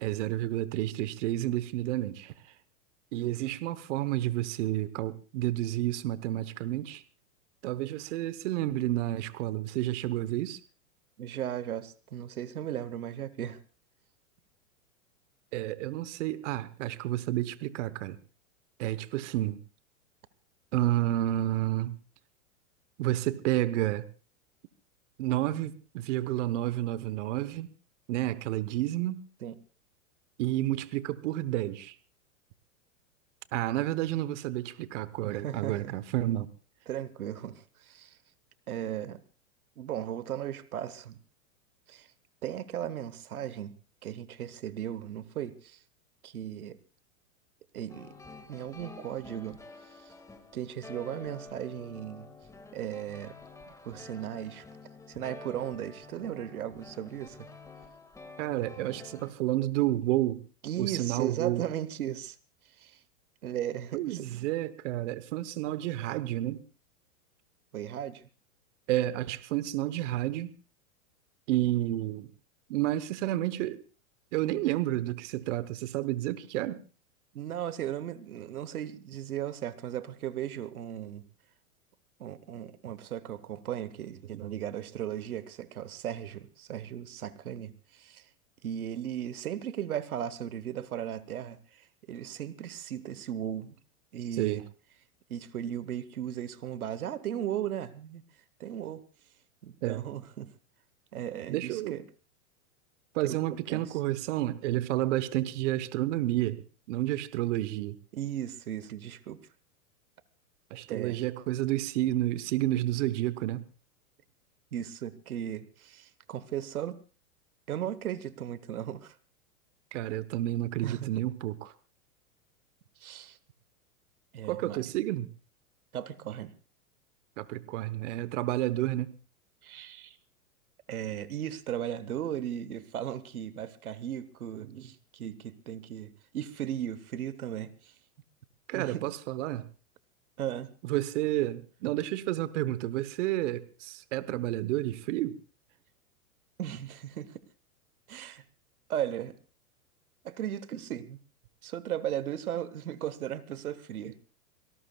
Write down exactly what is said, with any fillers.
É zero vírgula trezentos e trinta e três indefinidamente. E existe uma forma de você cal- deduzir isso matematicamente? Talvez você se lembre na escola. Você já chegou a ver isso? Já, já. Não sei se eu me lembro, mas já vi. É, eu não sei. Ah, acho que eu vou saber te explicar, cara. É tipo assim. ahn, Você pega nove vírgula novecentos e noventa e nove, né? Aquela dízima, Sim. e multiplica por dez. Ah, na verdade eu não vou saber te explicar agora, agora, cara. Foi mal. Tranquilo. É, bom, voltando ao espaço, tem aquela mensagem que a gente recebeu, não foi? Que em, em algum código que a gente recebeu alguma mensagem é, por sinais, sinais por ondas. Tu lembra de algo sobre isso? Cara, eu acho que você tá falando do WoW, o Isso, sinal WoW. exatamente isso. É, você- Pois é, cara. Foi um sinal de rádio, né? foi rádio? É, acho que foi um sinal de rádio. E... Mas, sinceramente, eu nem lembro do que se trata. Você sabe dizer o que que era? Não, assim, eu não, me- não sei dizer ao certo, mas é porque eu vejo um, um- um- uma pessoa que eu acompanho, que, que é ligada à astrologia, que, se- que é o Sérgio, Sérgio Sacani, e ele, sempre que ele vai falar sobre vida fora da Terra, ele sempre cita esse WoW. E, Sei. e tipo, ele meio que usa isso como base. Ah, tem um WoW, né? Tem um WoW. É. Então, é é Deixa isso eu que, que fazer eu, que uma eu pequena penso. correção. Ele fala bastante de astronomia, não de astrologia. Isso, isso, desculpa. Astrologia é É, coisa dos signos, signos do zodíaco, né? isso que, confessando, eu não acredito muito, não. Cara, eu também não acredito nem um pouco. Qual É, que é o teu mas signo? Capricórnio. Capricórnio. É trabalhador, né? É, isso, trabalhador, e, e falam que vai ficar rico, que, que tem que. E frio, frio também. Cara, posso falar? Ah, Você. Não, deixa eu te fazer uma pergunta. Você é trabalhador e frio? olha, acredito que sim. Sou trabalhador e sou, me considero uma pessoa fria.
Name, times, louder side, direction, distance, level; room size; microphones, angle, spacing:
voice 1, 0.0-2.5 3.1-7.0 7.6-10.6 15.5-18.2 18.8-19.6 20.7-22.0 23.0-24.1 25.2-27.7 28.1-29.2 30.4-31.9 33.5-36.5 58.4-60.4 60.8-61.6 63.9-66.6 68.9-70.5 71.5-72.3 72.7-73.8 74.3-76.8 94.4-94.6 99.8-100.0 101.5-102.0 103.1-106.6 106.9-108.0 110.7-113.6 119.9-121.7 124.5-125.3 127.4-129.1 138.7-139.7 140.8-145.4, right 15 dB, 55° right, 1.1 m, -30 dB
voice 2, 11.2-13.6 29.4-29.6 35.2-35.9 36.9-38.2 38.7-39.2 39.8-41.2 41.9-42.1 42.4-43.7 44.0-45.8 46.2-46.8 47.7-48.1 48.5-49.6 50.0-50.1 50.5-52.3 52.7-53.4 53.8-54.6 55.1-57.4 60.6-62.4 62.8-63.0 63.4-64.5 67.7-68.3 77.3-81.2 82.2-88.3 88.6-93.8 94.1-94.6 95.3-98.2 98.6-99.0 99.6-100.5 101.1-102.0 103.3-103.8 108.1-109.4 110.9-111.2 114.7-117.0 117.7-119.2 120.8-121.1 123.0-123.4 124.3-124.8 125.9-126.5 129.6-130.2 130.9-137.9 138.7-139.0 140.4-140.7 146.6-147.4 148.1-148.4 148.9-149.3 150.2-151.2 151.6-154.2, right 10 dB, 85° right, 1.2 m, -36 dB
Instrumental jazz - rhytm and solo guitars, 47.9-59.3, left 3 dB, 5° left, 1.9 m, -49 dB
25.5 x 18.5 x 2.3 m
hypercardioid pair, 125°, 43 cm